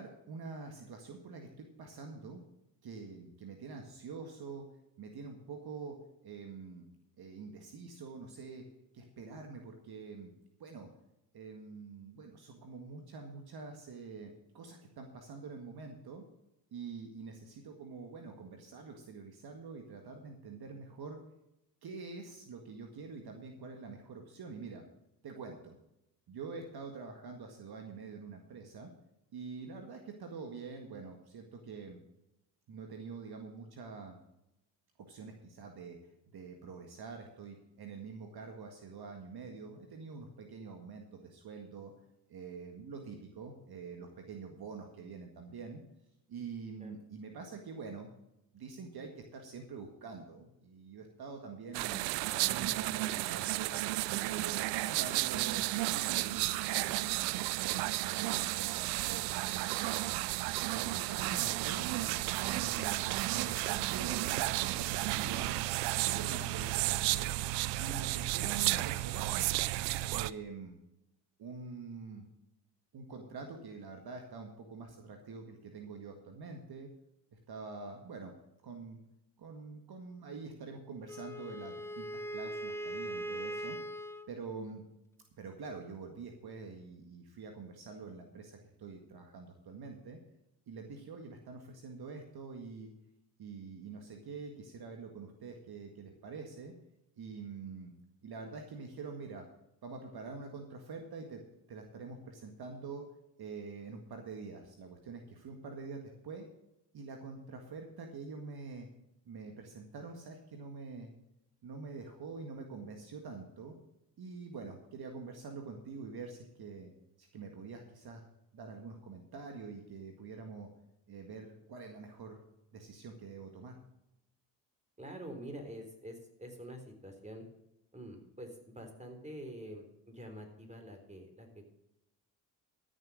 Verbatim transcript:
Una situación por la que estoy pasando que, que me tiene ansioso, me tiene un poco em, eh, indeciso, no sé qué esperarme porque, bueno, em, bueno, son como muchas, muchas eh, cosas que están pasando en el momento y, y necesito como, bueno, conversarlo, exteriorizarlo y tratar de entender mejor qué es lo que yo quiero y también cuál es la mejor opción. Y mira, te cuento, yo he estado trabajando hace dos años y medio en una empresa y la verdad es que está todo bien. Bueno, siento que no he tenido, digamos, muchas opciones quizás de, de progresar. Estoy en el mismo cargo hace dos años y medio. He tenido unos pequeños aumentos de sueldo, eh, lo típico, eh, los pequeños bonos que vienen también. Y, y me pasa que, bueno, dicen que hay que estar siempre buscando. Y yo he estado también... Un, un contrato que la verdad está un poco más atractivo que el que tengo yo actualmente. Estaba, bueno, con, con, con ahí estaremos conversando de las distintas cláusulas que había y todo eso, pero, pero claro, yo volví después y, y fui a conversarlo en la empresa que estoy trabajando actualmente y les dije, oye, me están ofreciendo esto y, y, y no sé qué, quisiera verlo con ustedes, qué, qué les parece. Y, y la verdad es que me dijeron, mira, vamos a preparar una contraoferta y te, te la estaremos presentando eh, en un par de días. La cuestión es que fui un par de días después y la contraoferta que ellos me, me presentaron, sabes que no me, no me dejó y no me convenció tanto. Y bueno, quería conversarlo contigo y ver si es que, si es que me podías quizás dar algunos comentarios y que pudiéramos eh, ver cuál es la mejor decisión que debo tomar. Claro, mira, es, es, es una situación mm, pues bastante llamativa la que, la que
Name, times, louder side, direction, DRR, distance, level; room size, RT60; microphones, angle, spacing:
voice 1, 0.0-2.5 2.8-4.6 5.0-6.0 6.2-6.8 7.2-8.7 8.9-10.3 10.6-10.9 11.3-16.2 16.7-21.2 21.8-24.8 25.2-25.8 26.3-28.9 29.3-32.0 32.7-34.2 35.1-36.0 36.3-41.9 42.3-45.8 46.3-48.1 48.5-53.8 54.2-55.7 55.9-60.2 60.6-62.2 62.5-65.5 66.0-67.4 67.8-69.5 70.1-70.7 71.4-72.3 72.9-76.9 77.3-78.3 78.6-79.0 79.4-83.8 84.3-84.8 85.4-90.2 90.7-92.9 93.4-96.7 97.2-97.9 98.2-99.4 99.8-101.4 101.7-103.0 103.4-106.5 106.9-108.9 109.3-111.1 111.6-113.8 114.2-116.9 117.2-118.2 118.5-120.7 121.1-122.4 122.7-123.8, right 4 dB, 50° right, 3 dB, 1.9 m, -46 dB
sound 1, 51.7-70.3, right 18 dB, 75° right, 0.5 m, -33 dB
Wind instrument woodwind instrument, 81.1-84.3, right 1 dB, 5° left, 0.7 m, -40 dB
voice 2, 125.0-127.4 127.9-131.7, equal, 15° right, 4 dB, 3.7 m, -47 dB
13.5 x 6.8 x 6.3 m, 0.84 s
hypercardioid pair, 50°, 47 cm